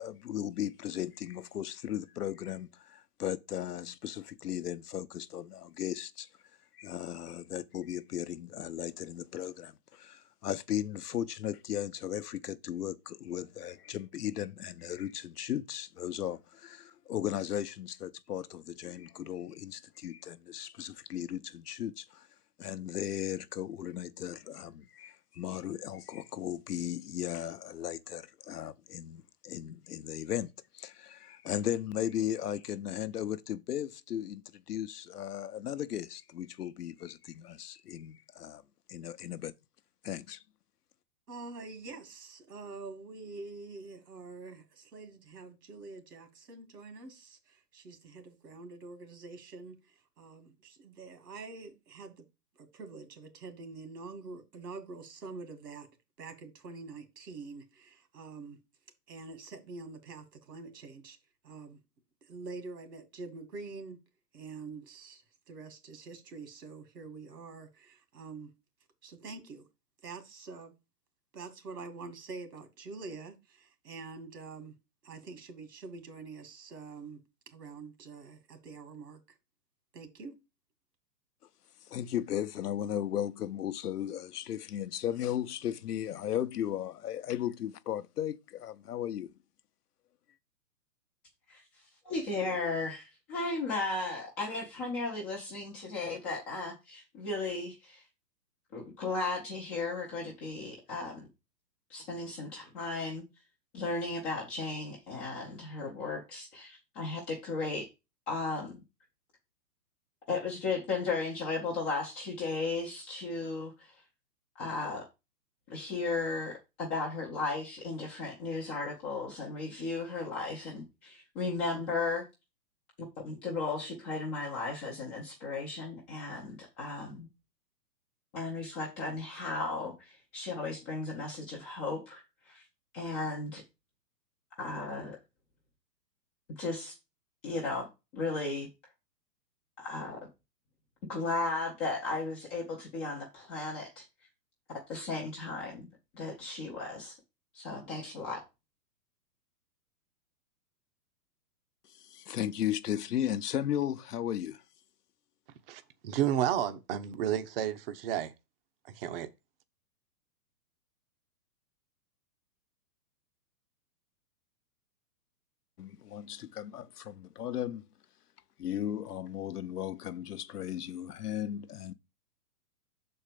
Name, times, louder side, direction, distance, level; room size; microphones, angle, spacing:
voice 1, 0.0-6.3 6.7-22.3 22.6-38.6 38.9-39.5 40.0-40.4 81.9-89.3 151.9-154.6 165.8-167.9 168.6-171.9, left 11 dB, 70° left, 0.8 m, -36 dB
voice 2, 41.3-52.2 52.6-55.9 56.2-58.6 59.1-61.2 61.4-61.8 62.2-64.0 64.3-68.5 69.0-69.7 70.0-70.7 71.3-74.7 75.0-77.2 77.5-79.2 79.9-80.4, right 3 dB, 75° right, 2.7 m, -46 dB
voice 3, 92.0-98.0 98.7-101.3 101.9-103.2 103.7-107.9 108.3-108.7 110.3-113.9 114.6-115.1 115.7-122.2 123.2-127.3 128.3-132.6 132.9-133.6 134.6-135.2 136.6-137.0 137.4-137.9 138.1-138.7 139.8-140.2 141.1-144.0 144.9-145.9 146.1-147.2 147.5-148.4, left 3 dB, 10° left, 0.5 m, -35 dB
voice 4, 155.7-158.3 159.0-159.3, right 10 dB, 35° right, 0.8 m, -31 dB
6.5 x 4.4 x 5.0 m
hypercardioid pair, 135°, 49 cm